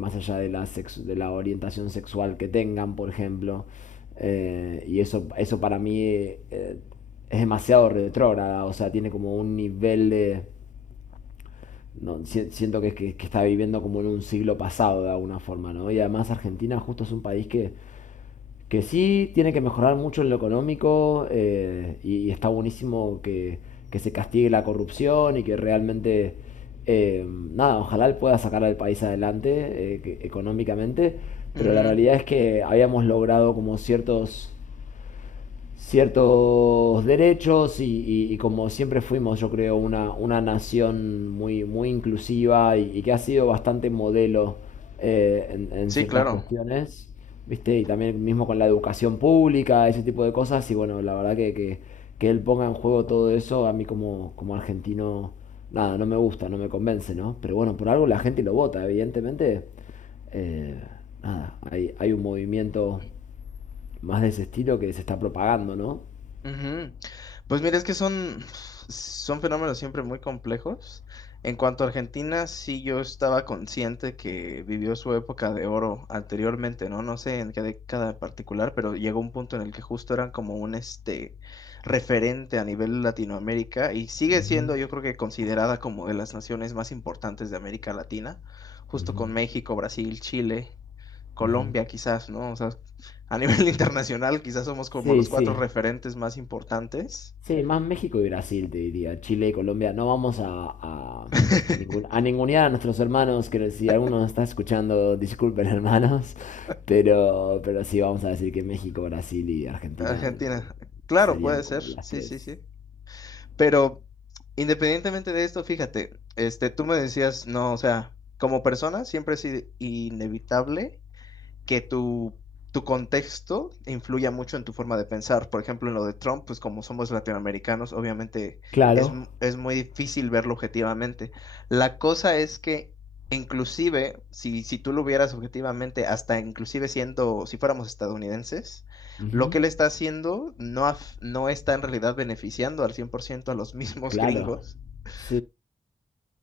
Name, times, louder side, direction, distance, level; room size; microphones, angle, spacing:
voice 1, 0.0-6.8 7.3-10.5 12.0-17.7 18.7-23.6 23.9-26.3 26.9-34.5 35.8-44.7 45.0-47.0 47.5-51.8 52.2-55.3 55.7-59.7 60.3-60.9 61.2-63.1 64.0-66.0 84.3-84.7 88.9-89.3 91.4-91.8 95.0-95.7 97.5-101.4 101.7-110.6 111.3-112.3 128.7-129.2 139.2-139.6 144.1-144.6 145.2-145.4, left 7 dB, 75° left, 0.6 m, -24 dB
voice 2, 31.6-32.0 45.9-46.4 66.4-90.7 91.4-92.7 93.0-97.3 101.3-101.9 110.0-110.7 111.1-112.6 113.1-114.0 114.6-116.1 116.4-118.1 118.4-120.9 121.2-121.3 121.7-122.3 122.7-132.8 133.3-144.6 145.1-145.4, left 4 dB, 30° left, 0.6 m, -27 dB
10.5 x 4.5 x 4.3 m
wide cardioid pair, 175°, 13 cm